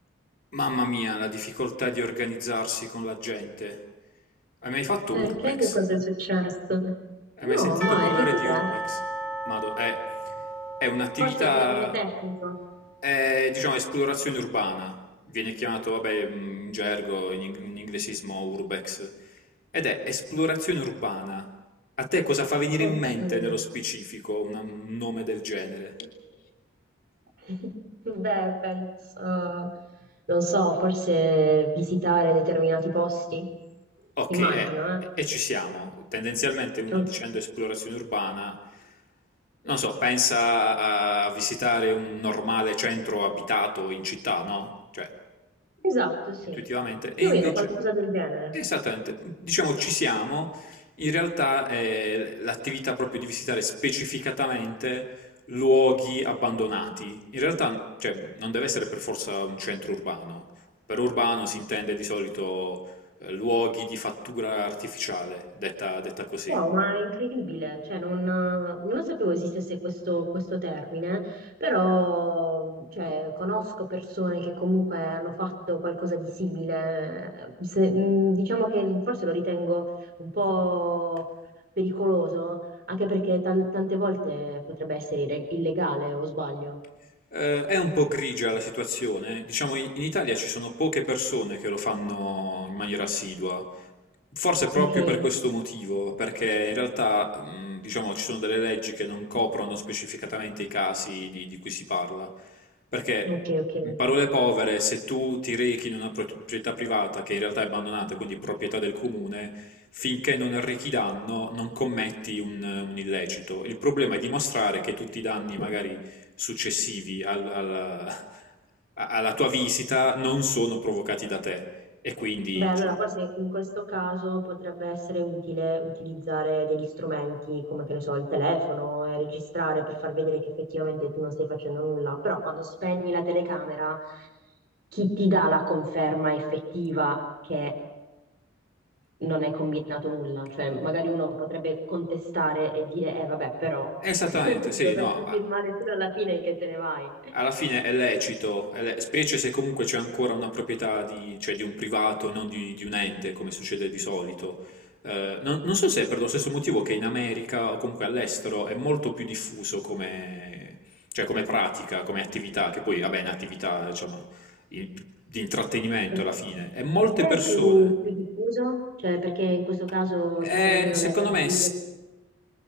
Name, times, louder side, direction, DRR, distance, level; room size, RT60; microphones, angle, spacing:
voice 1, 0.5-3.8 4.6-5.7 7.4-8.5 8.9-9.0 9.5-10.0 10.8-12.0 13.0-15.0 15.2-19.1 19.7-21.5 22.0-26.1 34.2-34.7 35.2-38.6 39.6-45.1 46.5-47.5 48.5-60.4 60.9-62.8 63.2-66.6 87.3-93.6 94.3-102.3 102.9-103.3 103.8-109.6 109.9-118.2 119.0-121.6 122.0-122.9 144.0-145.4 147.3-154.7 155.0-160.8 161.1-164.9 165.3-167.9 170.4-171.7, left 2 dB, 45° left, 4 dB, 3.0 m, -28 dB
voice 2, 5.1-7.0 7.4-8.7 11.2-12.6 22.8-22.9 23.2-23.6 27.5-27.7 28.0-28.9 29.2-29.7 30.3-33.5 34.3-35.0 36.9-37.1 45.8-46.6 47.2-48.5 66.5-79.8 80.2-81.2 81.8-82.6 82.9-86.8 94.7-95.2 103.3-103.9 122.5-130.4 130.7-134.3 134.9-137.2 137.5-137.7 139.2-143.9 144.3-147.3 166.1-166.2 167.0-171.7, right 1 dB, 50° right, 6 dB, 4.8 m, -27 dB
Percussion / Church bell, 7.8-12.6, right 1 dB, 5° left, 7.2 m, -33 dB
27.0 x 25.5 x 6.1 m, 1.0 s
head